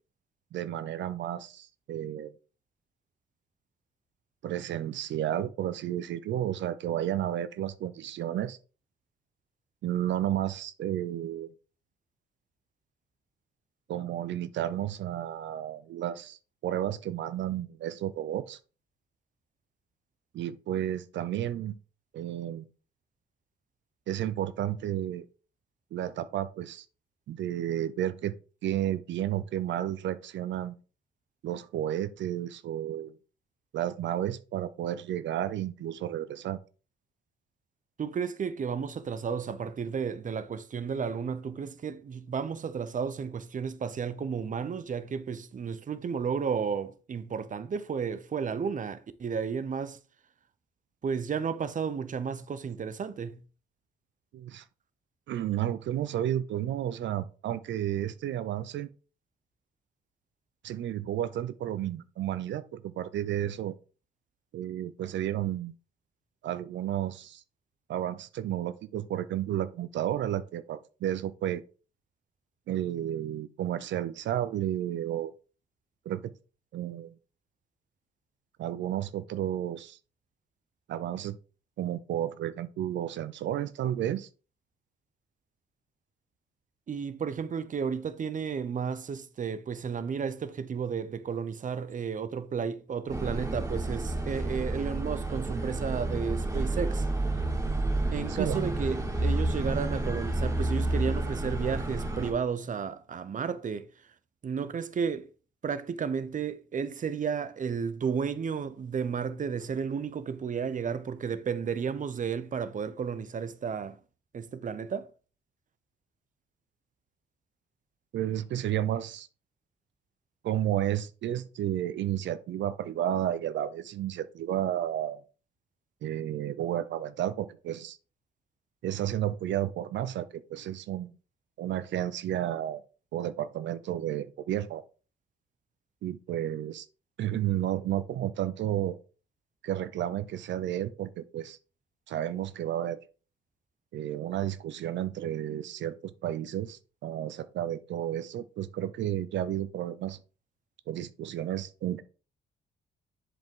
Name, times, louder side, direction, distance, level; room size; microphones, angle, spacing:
voice 1, 0.5-2.3 4.4-8.6 9.8-11.5 13.9-18.6 20.3-21.7 22.1-22.7 24.1-25.3 25.9-26.9 27.3-28.3 28.6-30.8 31.4-33.2 33.7-36.6 54.3-54.6 55.3-58.9 60.6-63.7 64.5-65.7 66.4-67.4 67.9-71.6 72.7-75.3 76.1-76.3 76.7-77.1 78.6-80.0 80.9-81.4 81.8-84.3 98.3-98.6 118.1-119.3 120.4-125.2 126.0-128.0 128.8-131.1 131.6-132.8 133.1-134.8 136.0-136.9 137.2-139.0 139.6-141.6 142.1-143.0 143.9-150.2 150.9-152.0, right 11 dB, 65° right, 0.5 m, -32 dB
voice 2, 38.0-50.0 51.0-53.4 86.9-97.1 98.1-104.1 104.4-105.3 105.6-114.0 114.3-115.1, right 6 dB, 40° right, 0.8 m, -33 dB
sound 1, 93.1-102.3, right 2 dB, 15° right, 2.2 m, -30 dB
7.5 x 5.0 x 3.7 m
cardioid pair, 90°, 20 cm